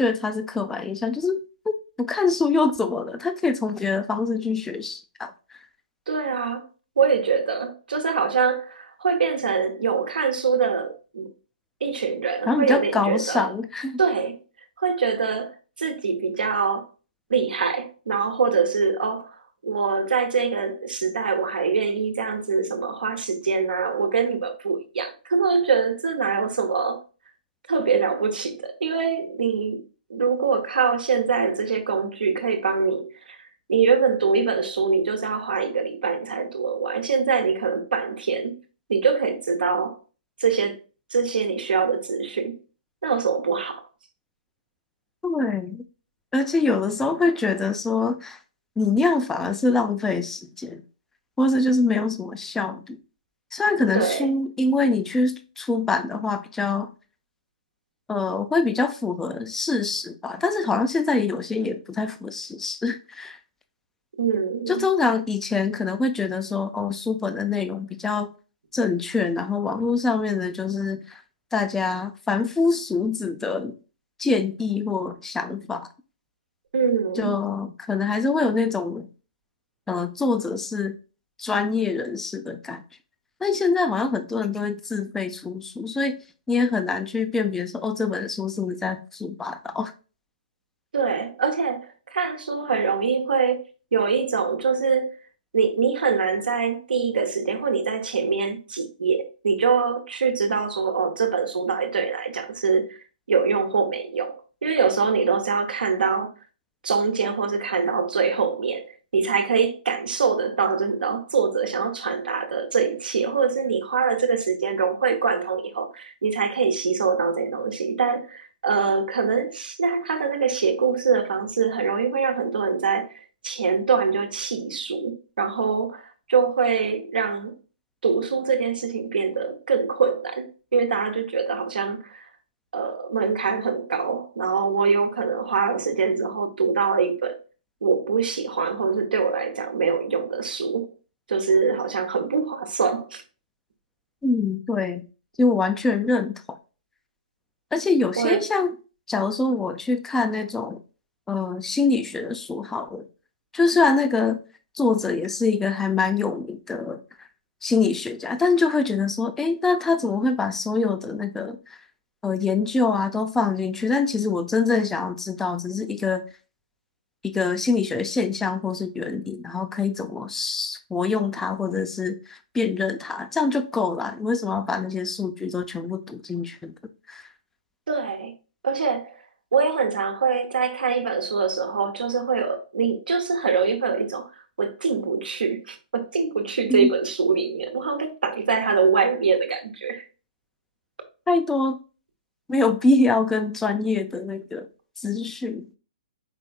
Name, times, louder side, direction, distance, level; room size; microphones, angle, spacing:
voice 1, 0.0-1.4 1.7-1.8 2.0-5.3 12.5-14.0 45.2-45.8 46.3-48.4 48.8-50.8 51.4-53.0 53.5-56.9 58.1-63.4 64.7-68.3 68.7-71.2 71.5-73.7 74.2-75.9 77.2-79.1 79.9-81.0 81.4-82.8 83.4-86.1 86.5-89.9 144.2-145.0 145.4-146.3 147.7-148.7 149.1-150.8 151.3-153.1 153.5-154.4 154.7-157.0 157.6-161.8 162.2-166.2 167.2-176.7 177.1-177.2 186.7-186.9 191.3-191.8 192.5-194.7 195.0-195.7, left 4 dB, 10° left, 0.4 m, -24 dB
voice 2, 6.1-6.6 7.0-11.3 11.8-13.5 14.0-14.3 14.8-15.5 15.8-16.9 17.3-27.0 27.7-29.8 30.1-38.5 38.9-40.0 40.4-40.8 41.1-42.5 43.0-43.8 53.9-54.3 64.2-64.8 76.7-77.3 90.9-93.6 93.9-95.1 95.5-103.0 103.3-106.3 106.8-123.1 123.4-127.5 128.0-132.2 132.7-137.4 137.8-140.9 141.3-143.2 148.2-148.4 177.9-178.3 178.6-179.1 179.5-184.2 184.6-190.0, right 5 dB, 85° right, 0.9 m, -23 dB
5.0 x 3.4 x 2.3 m
hypercardioid pair, 140°, 5 cm